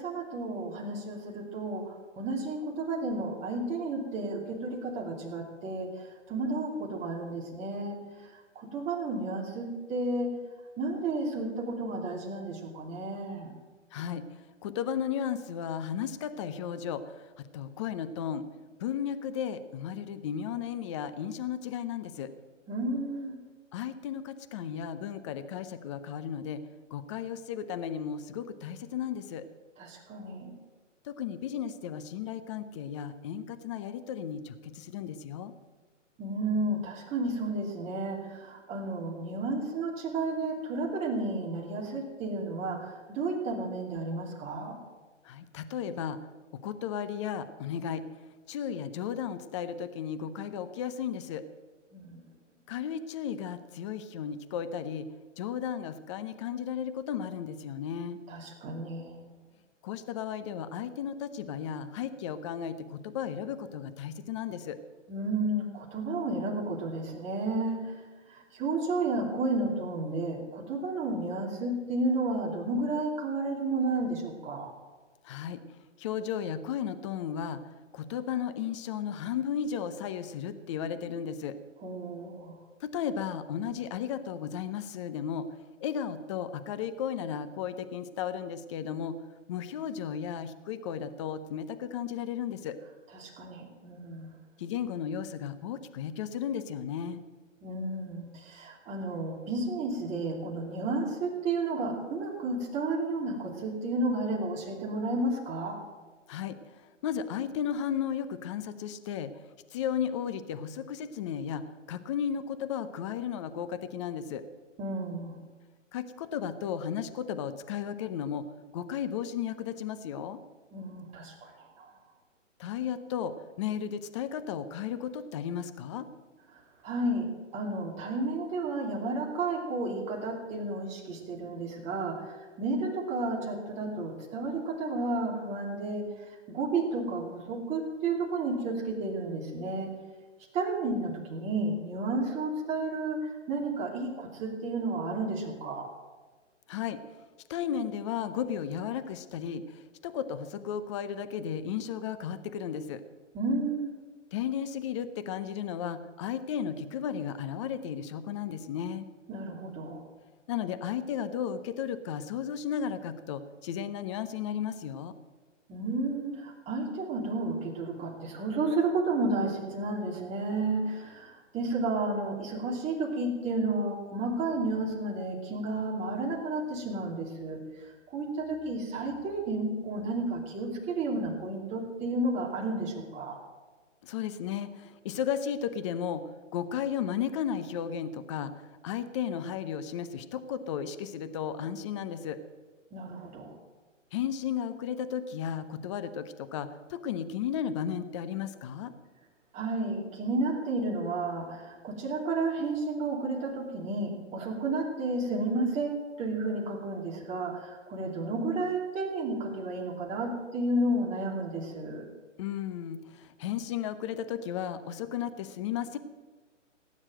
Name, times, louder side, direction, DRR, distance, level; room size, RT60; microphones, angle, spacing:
voice 1, 0.0-5.9 6.3-8.0 8.5-10.4 10.8-13.5 22.7-23.4 29.8-30.5 36.2-44.8 51.9-52.2 58.3-59.2 65.1-67.9 68.3-74.7 81.8-82.6 93.1-94.3 97.6-105.8 114.8-115.4 120.7-121.9 126.8-136.1 136.5-139.9 140.5-145.9 153.3-154.0 159.3-160.0 165.7-177.6 178.1-183.4 192.9-193.5 199.5-212.1, right 2 dB, 20° right, 0 dB, 2.7 m, -32 dB
voice 2, 13.9-14.2 14.6-18.4 18.8-22.3 23.7-26.6 26.9-29.4 31.0-35.5 45.2-46.2 46.6-48.0 48.5-51.4 52.7-55.1 55.4-58.2 59.8-64.8 75.2-75.6 76.0-77.6 77.9-81.5 82.8-85.5 85.8-89.2 89.5-92.8 94.6-97.2 106.3-106.6 107.0-109.3 109.7-111.6 111.9-114.4 115.9-118.4 118.7-120.4 122.6-126.1 146.7-147.0 147.5-153.0 154.3-159.0 160.5-165.1 184.0-186.2 186.5-188.5 188.8-192.4 194.1-198.9 212.4-216.0, left 8 dB, 25° left, 12 dB, 0.7 m, -34 dB
18.0 x 9.7 x 7.7 m, 1.3 s
hypercardioid pair, 140°, 38 cm